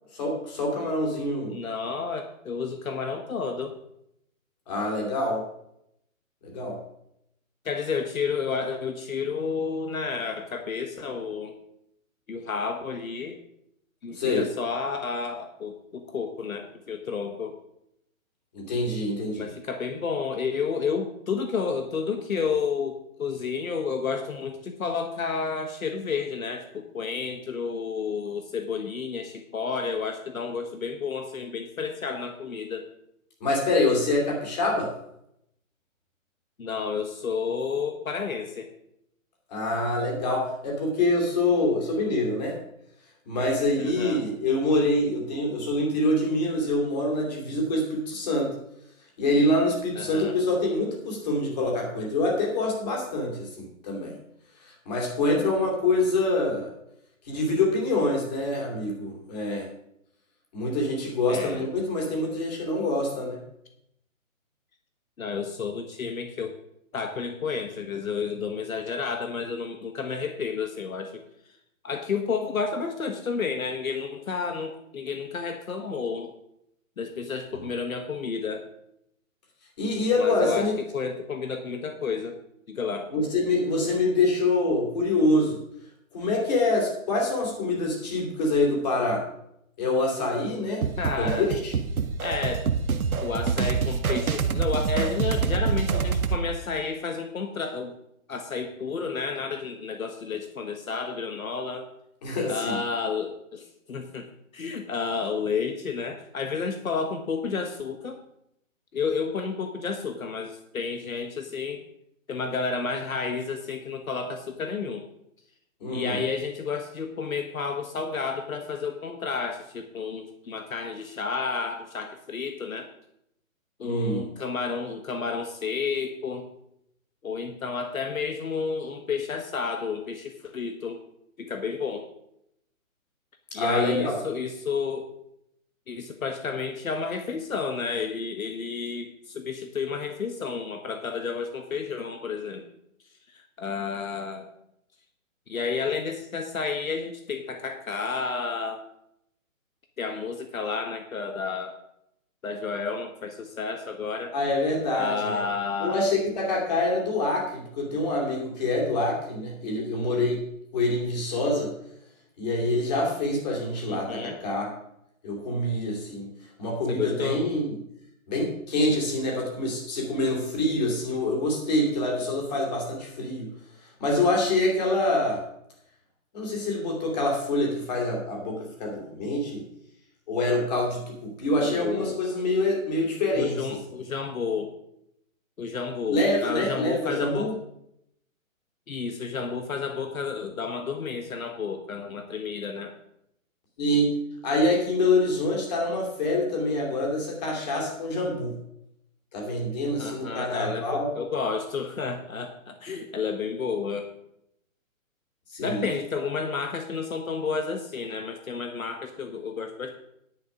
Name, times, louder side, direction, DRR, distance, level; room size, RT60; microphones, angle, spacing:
voice 1, 0.1-1.6 4.7-5.4 6.4-6.8 14.1-14.5 18.5-19.5 33.4-34.9 39.5-42.6 43.3-48.5 49.2-54.1 54.6-56.7 57.3-59.7 60.5-63.4 79.8-80.7 83.1-85.6 86.1-89.2 89.8-90.9 91.2-91.7 102.2-102.8 115.8-116.2 123.8-124.2 133.5-134.2 154.3-155.4 155.8-160.4 160.7-161.7 162.4-164.7 165.2-166.3 166.6-167.7 168.3-173.5 174.0-175.4 176.3-179.6 180.3-183.8 186.1-187.5 193.8-194.1 194.4-198.5 199.3-201.1 205.5-205.9, left 2 dB, 30° left, -1 dB, 2.9 m, -26 dB
voice 2, 1.5-3.8 7.6-11.5 12.3-13.4 14.0-17.6 19.3-32.9 36.6-38.7 43.8-44.2 50.0-50.4 61.3-61.7 65.2-66.6 66.9-71.2 71.8-76.3 77.0-78.6 80.2-82.4 82.7-83.1 91.0-91.5 92.2-92.7 93.2-97.9 98.3-101.9 102.5-104.3 104.5-108.2 108.9-111.8 112.3-115.1 115.9-122.9 123.8-126.5 127.2-131.0 131.4-132.1 133.5-135.1 135.9-142.6 143.3-144.5 145.5-148.8 150.0-151.8 152.4-154.3 154.9-156.1 163.9-164.4 166.9-167.4 181.6-182.2 183.3-184.7 185.6-187.5 188.9-193.0 200.0-204.1 205.6-209.9, left 5 dB, 75° left, 6 dB, 1.4 m, -31 dB
sound 1, 90.8-96.4, right 5 dB, 85° right, 1.2 m, -26 dB
10.5 x 8.5 x 5.1 m, 0.77 s
hypercardioid pair, 165°, 42 cm